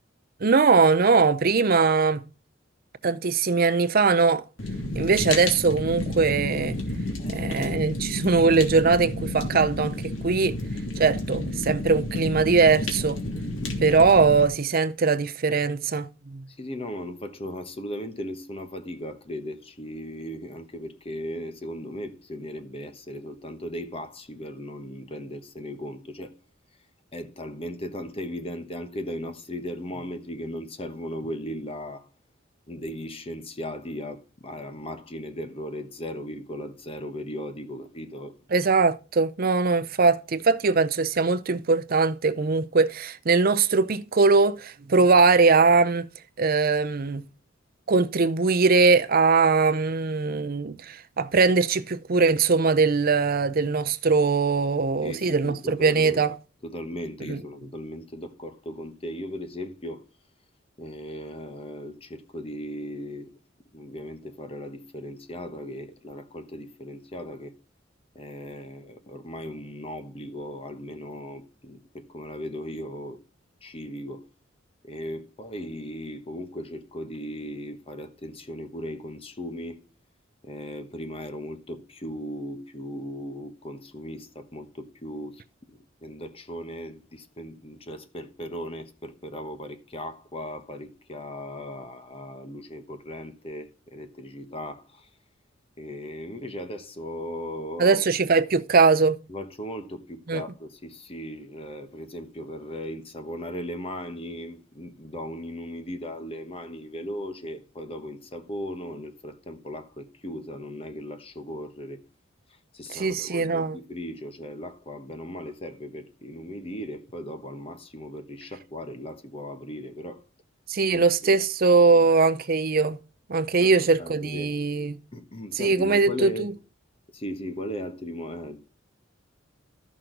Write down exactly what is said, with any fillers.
No, no, prima, tantissimi anni fa, no. Invece adesso comunque eh, ci sono quelle giornate in cui fa caldo anche qui. Certo, è sempre un clima diverso, però si sente la differenza. Sì, sì, no, ma non faccio assolutamente nessuna fatica a crederci, anche perché secondo me bisognerebbe essere soltanto dei pazzi per non rendersene conto. Cioè, è talmente tanto evidente anche dai nostri termometri che non servono quelli là degli scienziati a, a margine d'errore zero virgola zero periodico, capito? Esatto, no, no, infatti, infatti io penso che sia molto importante comunque nel nostro piccolo provare a mm, ehm, contribuire a, mm, a prenderci più cura, insomma, del, del nostro, Sì, sì, del sì, nostro totalmente, pianeta. totalmente, io Mm. sono totalmente d'accordo con te. Io per esempio eh, cerco di ovviamente fare la differenziata, che la raccolta differenziata che è ormai un obbligo, almeno per come la vedo io, civico. E poi comunque cerco di fare attenzione pure ai consumi. Eh, prima ero molto più, più consumista, molto più spendaccione, di spen- cioè sperperone, sperperavo parecchia acqua, parecchia ah, luce corrente, elettricità. E invece adesso Adesso ci fai più caso. faccio molto più Mm. caso, sì, sì, eh, per esempio per insaponare le mani mh, do un'inumidità alle mani veloce, poi dopo insapono, nel frattempo l'acqua è chiusa, non è che lascio correre. Stessa Sì, cosa sì, col no. dentifricio, cioè l'acqua bene o male serve per inumidire e poi dopo al massimo per risciacquare, là si può aprire, però Sì, lo sempre, stesso anche io. Anche io però cerco serve. di... Sì, Senti, come ma hai detto quale... tu. Sì, sì, quale altri mo- eh,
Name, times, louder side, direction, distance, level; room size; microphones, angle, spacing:
voice 1, 0.4-2.2 3.0-4.4 4.9-6.8 7.3-10.6 11.0-13.2 13.8-16.4 38.5-46.1 46.4-47.2 47.9-56.3 57.3-57.4 97.8-99.2 100.3-100.4 112.9-113.8 120.7-123.0 123.3-125.0 125.6-126.5, right 4 dB, 50° right, 0.6 m, -21 dB
Fire, 4.6-14.4, left 1 dB, 85° left, 2.3 m, -31 dB
voice 2, 7.2-7.8 16.5-26.3 27.1-32.1 32.7-38.4 55.0-56.2 56.6-60.0 60.8-63.3 63.7-67.5 68.1-73.2 73.6-74.3 74.9-79.8 80.4-85.4 85.7-95.1 95.8-98.0 99.3-112.0 112.5-120.2 120.9-121.4 121.9-122.1 123.6-124.5 125.1-126.5 127.1-128.6, equal, 30° left, 1.1 m, -37 dB
13.0 x 6.3 x 3.9 m
head